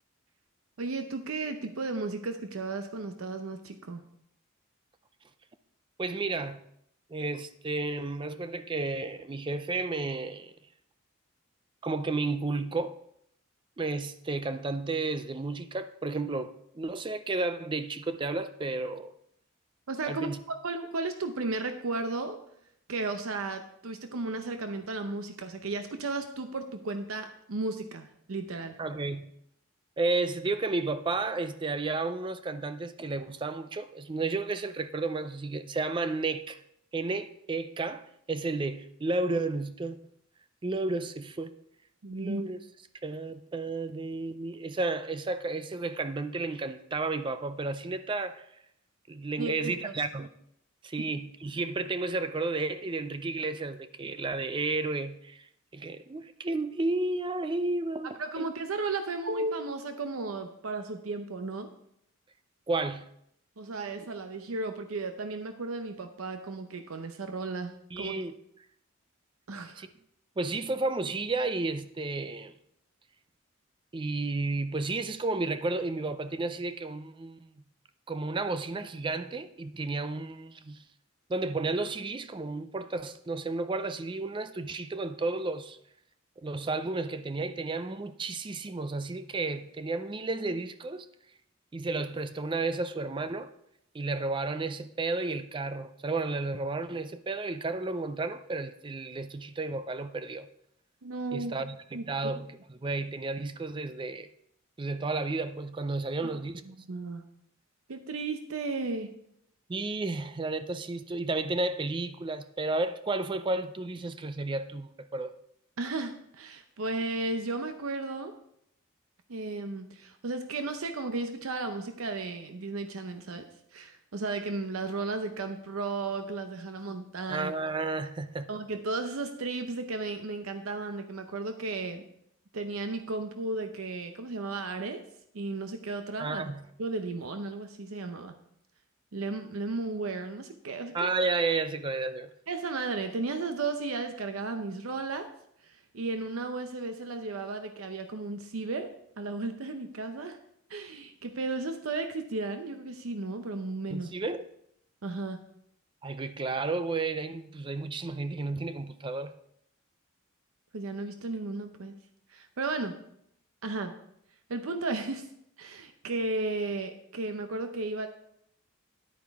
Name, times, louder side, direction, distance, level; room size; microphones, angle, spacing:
voice 1, 0.8-4.0 19.9-22.4 22.9-28.8 42.0-42.5 49.4-49.9 51.0-51.1 58.0-61.7 63.6-68.1 69.5-69.9 101.0-101.5 101.9-102.0 106.7-107.2 107.9-109.1 115.8-118.3 119.3-123.5 123.7-127.5 128.5-132.0 132.5-135.0 135.3-136.5 136.8-138.3 139.1-141.1 142.5-145.3 145.6-150.4 150.7-154.1 155.0-155.4 160.7-162.0 162.3-163.0 163.6-163.9 164.5-165.3 165.6-168.1, right 3 dB, 85° right, 0.7 m, -34 dB
voice 2, 6.0-6.6 7.1-10.5 11.8-13.0 13.8-19.1 20.1-20.4 28.8-29.3 30.0-36.6 36.9-40.0 40.6-41.6 42.1-42.6 43.0-48.5 49.1-50.3 50.8-58.5 62.7-63.1 67.9-68.3 69.8-69.9 70.4-72.5 73.9-77.5 78.1-80.8 81.3-85.8 86.4-91.1 91.7-93.5 93.9-100.5 101.3-104.3 104.8-106.6 109.7-115.4 127.3-128.5 136.2-136.7 140.9-142.3 153.9-154.4 156.0-159.3, right 3 dB, 25° right, 0.4 m, -32 dB
10.0 x 9.1 x 3.5 m
head